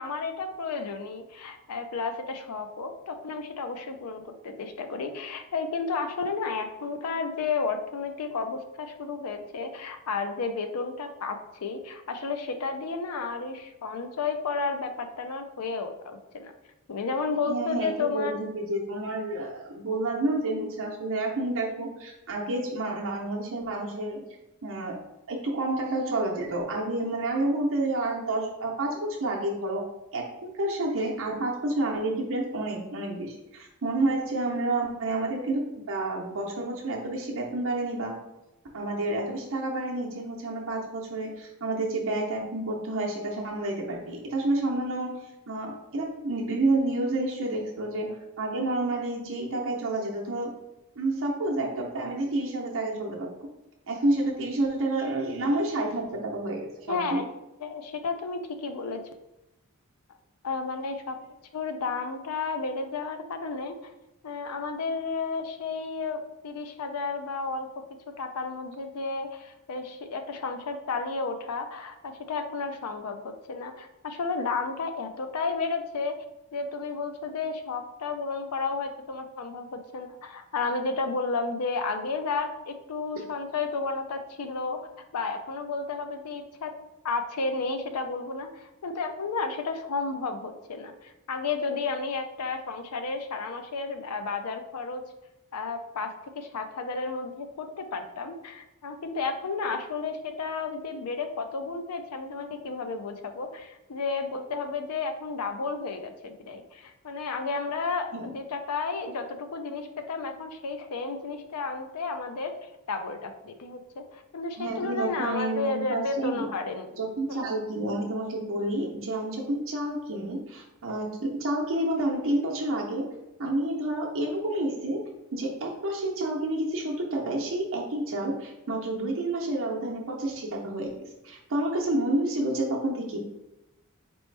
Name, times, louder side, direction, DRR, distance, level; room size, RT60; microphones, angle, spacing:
voice 1, 0.0-16.5 16.9-18.4 56.9-57.3 57.6-59.0 60.4-61.2 61.5-63.9 64.2-67.7 68.1-76.2 76.5-84.9 85.1-86.7 87.0-95.0 95.5-112.5 112.9-117.0 117.3-117.5, left 4 dB, 80° left, 7 dB, 0.5 m, -32 dB
voice 2, 17.5-24.2 24.6-25.0 25.3-29.8 30.1-38.2 38.7-50.5 51.0-53.5 53.9-57.2 108.1-108.3 114.6-116.5 117.0-123.1 123.4-125.0 125.3-133.2, right 2 dB, 65° right, -2 dB, 0.7 m, -29 dB
4.1 x 3.0 x 3.2 m, 0.95 s
head